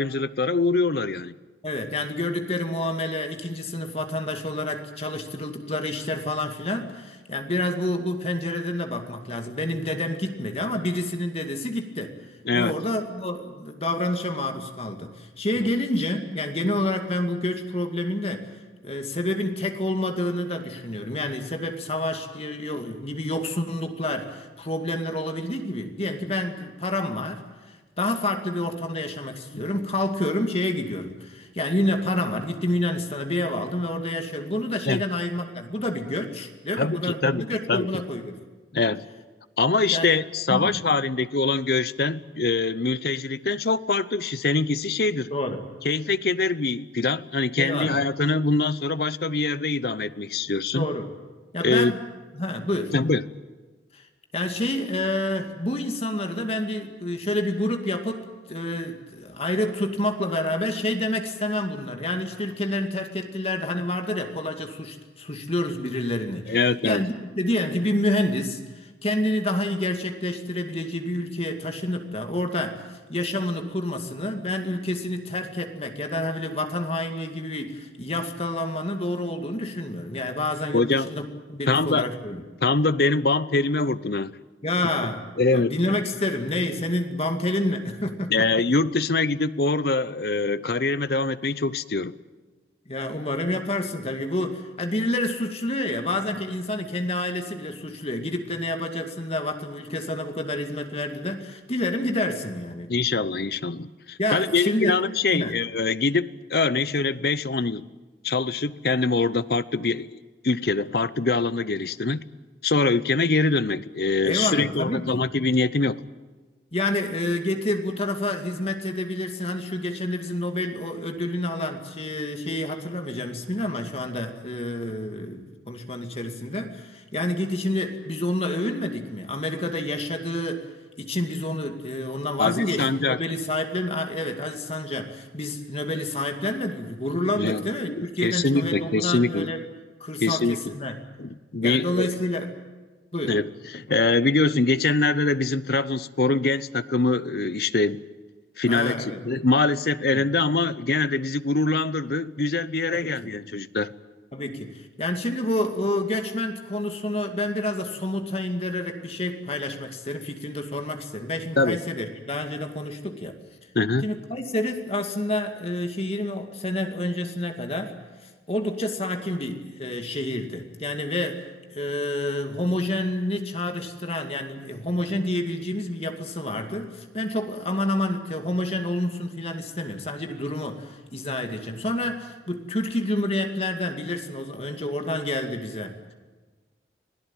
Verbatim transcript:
ayrımcılıklara uğruyorlar yani. Evet, yani gördükleri muamele, ikinci sınıf vatandaş olarak çalıştırıldıkları işler falan filan. Yani biraz bu bu pencereden de bakmak lazım. Benim dedem gitmedi ama birisinin dedesi gitti. Evet. Orada o davranışa maruz kaldı. Şeye gelince, yani genel olarak ben bu göç probleminde e, sebebin tek olmadığını da düşünüyorum. Yani sebep savaş gibi yoksunluklar, problemler olabildiği gibi. Diyelim ki ben param var, daha farklı bir ortamda yaşamak istiyorum. Kalkıyorum, şeye gidiyorum. Yani yine param var. Gittim Yunanistan'a bir ev aldım ve orada yaşıyorum. Bunu da şeyden evet. ayırmak lazım. Bu da bir göç. Değil mi? Tabii bu da tabii, bir göç grubuna koyuyoruz. Evet. Ama işte yani, savaş hı. halindeki olan göçten, e, mültecilikten çok farklı bir şey. Seninkisi şeydir. Doğru. Keyfe keder bir plan. Hani kendi evet. hayatını bundan sonra başka bir yerde idame etmek istiyorsun. Doğru. Ya ben, ee, ha, buyur. Sen buyur. Yani şey, e, bu insanları da ben bir şöyle bir grup yapıp e, ayrı tutmakla beraber şey demek istemem bunlar. Yani işte ülkelerini terk ettiler de hani vardır ya kolayca suç, suçluyoruz birilerini. Evet, yani evet. diyelim ki bir mühendis kendini daha iyi gerçekleştirebileceği bir ülkeye taşınıp da orada yaşamını kurmasını ben ülkesini terk etmek ya da böyle vatan hainliği gibi bir yaftalanmanın doğru olduğunu düşünmüyorum. Yani bazen hocam tam da, tam da benim bam terime vurdun ha. Ya evet. dinlemek isterim. Ne? Senin bam telin mi? e, yurt dışına gidip orada e, kariyerime devam etmeyi çok istiyorum. Ya umarım yaparsın tabii. Bu yani birileri suçluyor ya. Bazen ki insanı kendi ailesi bile suçluyor. Gidip de ne yapacaksın da vatan ülke sana bu kadar hizmet verdi de dilerim gidersin yani. İnşallah inşallah. Ya tabii benim şimdi, planım şey e, gidip örneğin şöyle beş on yıl çalışıp kendimi orada farklı bir ülkede farklı bir alanda geliştirmek. Sonra ülkeme geri dönmek. Ee, Eyvallah, sürekli orada kalmak gibi bir niyetim yok. Yani e, getir bu tarafa hizmet edebilirsin. Hani şu geçen de bizim Nobel ödülünü alan şey, şeyi hatırlamayacağım ismini ama şu anda e, konuşmanın içerisinde. Yani git şimdi biz onunla övünmedik mi? Amerika'da yaşadığı için biz onu e, ondan vazgeçtik. Nobel'i sahiplenmedik. Evet Aziz Sancar. Biz Nobel'i sahiplenmedik. Gururlandık evet. değil mi? Türkiye'den kesinlikle, Nobel kesinlikle. Böyle kırsal kesimler. Yani dolayısıyla buyurun. Evet. Ee, biliyorsun geçenlerde de bizim Trabzonspor'un genç takımı işte finale ha, çıktı. Evet. Maalesef elinde ama gene de bizi gururlandırdı. Güzel bir yere geldi yani çocuklar. Tabii ki. Yani şimdi bu o göçmen konusunu ben biraz da somuta indirerek bir şey paylaşmak isterim. Fikrini de sormak isterim. Ben şimdi Tabii. Kayseri, daha önce de konuştuk ya. Hı hı. Şimdi Kayseri aslında şey yirmi sene öncesine kadar oldukça sakin bir e, şehirdi. Yani ve e, homojenli çağrıştıran yani homojen diyebileceğimiz bir yapısı vardı. Ben çok aman aman homojen olunsun filan istemiyorum. Sadece bir durumu izah edeceğim. Sonra bu Türkiye Cumhuriyetlerden bilirsin o zaman, önce oradan geldi bize.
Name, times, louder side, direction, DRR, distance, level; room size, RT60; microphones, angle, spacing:
voice 1, 0.0-1.4 12.4-12.7 29.5-29.6 34.9-35.0 36.8-38.0 38.7-39.0 39.6-45.3 45.8-50.9 51.6-51.9 52.9-53.2 66.5-67.0 80.7-81.1 81.7-82.1 82.6-84.3 85.4-85.8 88.3-92.2 102.9-107.9 108.2-112.2 112.6-116.0 132.4-133.2 137.4-139.5 140.2-140.7 141.2-142.1 143.3-148.0 148.6-153.9 161.6-161.8 163.7-164.0, left 3 dB, 60° left, 16 dB, 0.8 m, -24 dB
voice 2, 1.6-12.2 12.5-18.5 18.8-38.4 39.9-40.1 40.5-40.8 45.3-45.7 47.6-48.0 50.7-51.1 51.5-52.0 52.3-52.9 53.9-54.1 54.3-66.6 66.8-82.4 84.6-85.2 85.5-88.5 92.9-102.9 104.2-105.1 105.3-105.5 114.2-115.3 116.7-130.7 131.0-139.6 140.0-141.0 141.6-142.5 143.1-143.4 148.7-149.2 150.1-150.2 152.9-153.3 154.3-163.4 164.0-167.9 168.2-186.1, left 1 dB, 35° left, 6 dB, 2.3 m, -28 dB
26.0 x 17.0 x 9.0 m, 1.3 s
head